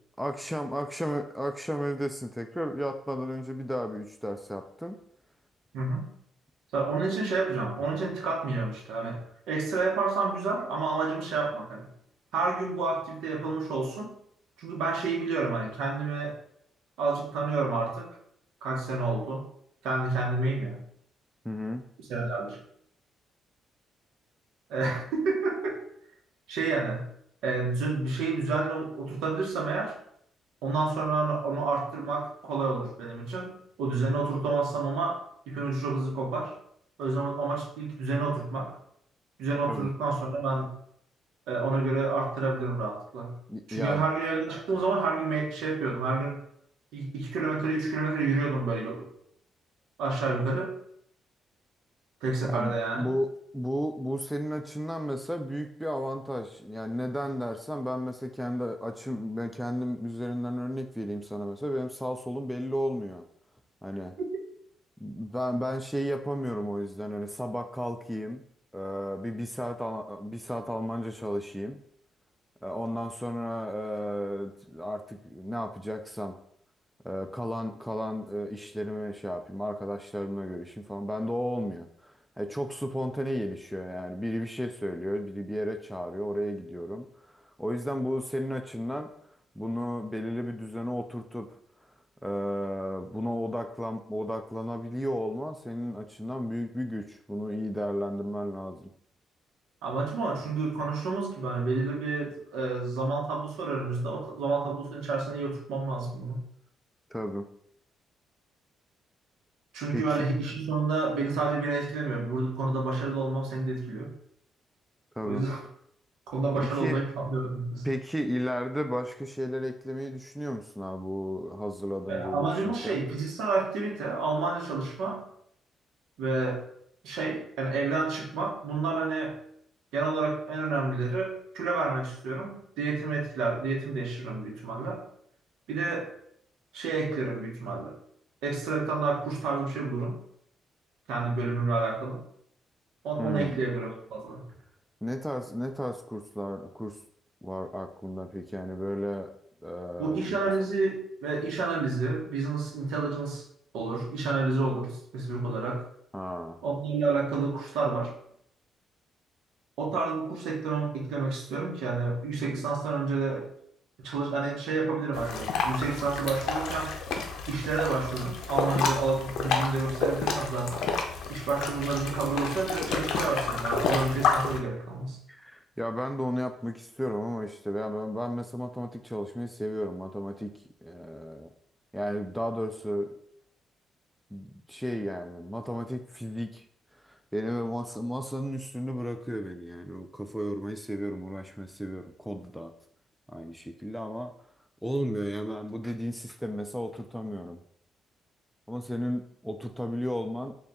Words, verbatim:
Akşam akşam akşam evdesin tekrar. Yatmadan önce bir daha bir üç ders yaptın. Hı hı. Zaten onun için şey yapacağım. Onun için tık atmayacağım işte. Hani ekstra yaparsam güzel ama amacım şey yapmak hani. Her gün bu aktivite yapılmış olsun. Çünkü ben şeyi biliyorum hani kendimi azıcık tanıyorum artık. Kaç sene oldu. Kendi kendimeyim ya. Hı hı. Bir senelerdir. Şey yani e, düzen- bir şeyi düzenli oturtabilirsem eğer ondan sonra onu, onu arttırmak kolay olur benim için. O düzeni oturtamazsam ama ipin ucu çok hızlı kopar. O yüzden amaç ilk düzeni oturtmak. Düzeni Tabii. oturduktan sonra ben e, ona göre arttırabilirim rahatlıkla. Çünkü Yani her gün evden çıktığım zaman her gün me- şey yapıyordum. Her gün iki iki kilometre, üç kilometre yürüyordum böyle yolu. Aşağı yukarı. Tek seferde yani yani. bu bu bu senin açından mesela büyük bir avantaj. Yani neden dersen ben mesela kendi açım ben kendim üzerinden örnek vereyim sana mesela benim sağ solum belli olmuyor. Hani ben ben şey yapamıyorum o yüzden hani sabah kalkayım e, bir bir saat Al- bir saat Almanca çalışayım. E, Ondan sonra e, artık ne yapacaksam e, kalan kalan e, işlerimi şey yapayım, arkadaşlarımla görüşeyim falan. Bende o olmuyor. E, çok spontane gelişiyor yani. Biri bir şey söylüyor, biri bir yere çağırıyor, oraya gidiyorum. O yüzden bu senin açından bunu belirli bir düzene oturtup e, buna odaklan odaklanabiliyor olman senin açından büyük bir güç. Bunu iyi değerlendirmen lazım. Amacım o. Çünkü konuştuğumuz gibi hani belirli bir e, zaman tablosu var önümüzde. O zaman tablosunun içerisine iyi oturtmam lazım bunu. Tabii. Çünkü hani Peki. işin sonunda beni sadece beni etkilemiyor. Burada konuda başarılı olmam seni de etkiliyor. O Tabii. yüzden konuda başarılı olmayı Peki planlıyorum. Peki ileride başka şeyler eklemeyi düşünüyor musun abi bu E, hazırladığın bu Amacımız şey liste? fiziksel aktivite, Almanca çalışma ve şey yani evden çıkmak. Bunlar hani genel olarak en önemlileri. Kilo vermek istiyorum. Diyetimi etkiler. Diyetimi değiştiririm büyük ihtimalle. Bir de şey eklerim büyük ihtimalle. Ekstra bir tane daha kurs tarzı bir şey bulurum. Kendi bölümümle alakalı. Onu, onu Hmm. ekleyebilirim fazla. Ne tarz ne tarz kurslar kurs var aklında peki yani böyle Bu iş analizi ve iş analizi, business intelligence olur, iş analizi olur spesifik olarak. e, ha Onlarla alakalı kurslar var. O tarz bir kurs eklemem, eklemek istiyorum ki yani yüksek lisanstan önce de çalış, hani şey yapabilirim hani yüksek lisansa başvururken işlere de başvururum. Almanca alıp bilgimi gösterebilirsem zaten. İş başvurularını kabul olursa direkt çalışmaya başlarım. Yani o yüksek lisansa da gerek kalmaz. ya ben de onu yapmak istiyorum ama işte ben ben, ben mesela matematik çalışmayı seviyorum. Matematik e, yani daha doğrusu şey yani matematik, fizik beni böyle masa, masanın üstünde bırakıyor beni yani. O kafa yormayı seviyorum, uğraşmayı seviyorum. Kod da aynı şekilde ama olmuyor ya ben bu dediğin sistemi mesela oturtamıyorum. Ama senin oturtabiliyor olman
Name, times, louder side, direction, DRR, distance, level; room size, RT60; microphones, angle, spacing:
voice 1, 0.2-5.0 21.4-21.9 39.7-39.9 43.5-44.0 52.4-63.2 63.8-64.2 65.0-68.4 68.7-71.8 72.6-76.4 77.0-87.1 87.3-89.1 89.6-91.6 92.2-98.8 107.1-107.5 109.9-110.2 115.2-115.4 116.8-117.0 117.8-123.0 143.2-143.6 145.0-147.0 147.4-149.3 149.6-150.4 156.1-156.6 175.3-180.5 180.8-181.5 181.9-183.1 184.3-186.6 187.0-192.7 193.3-194.3 194.8-197.6 198.7-200.6, equal, ahead, 6 dB, 0.3 m, -33 dB
voice 2, 5.7-6.1 6.7-9.2 9.5-11.9 12.3-14.1 14.6-16.4 17.0-18.2 18.6-19.4 19.8-20.8 22.1-22.6 24.7-25.8 26.5-27.0 27.4-30.0 30.6-35.2 35.5-36.5 37.0-38.8 39.4-40.7 41.5-43.3 43.7-46.4 46.9-49.1 50.0-50.7 52.2-53.1 64.2-64.3 99.8-106.4 109.7-114.1 115.2-115.6 116.3-117.8 122.1-125.2 126.2-126.7 127.0-129.4 129.9-135.0 135.7-136.1 136.7-138.0 138.4-140.2 141.1-142.2 143.0-144.4 150.0-153.4 153.7-155.8 156.6-158.1 159.8-163.5 164.0-167.0 167.5-170.9 171.3-175.2, right 3 dB, 90° right, 0 dB, 0.8 m, -29 dB
sound 1, 165.1-174.6, left 4 dB, 80° left, 0.5 m, -30 dB
3.9 x 2.3 x 3.5 m, 0.67 s
cardioid pair, 90°, 0 cm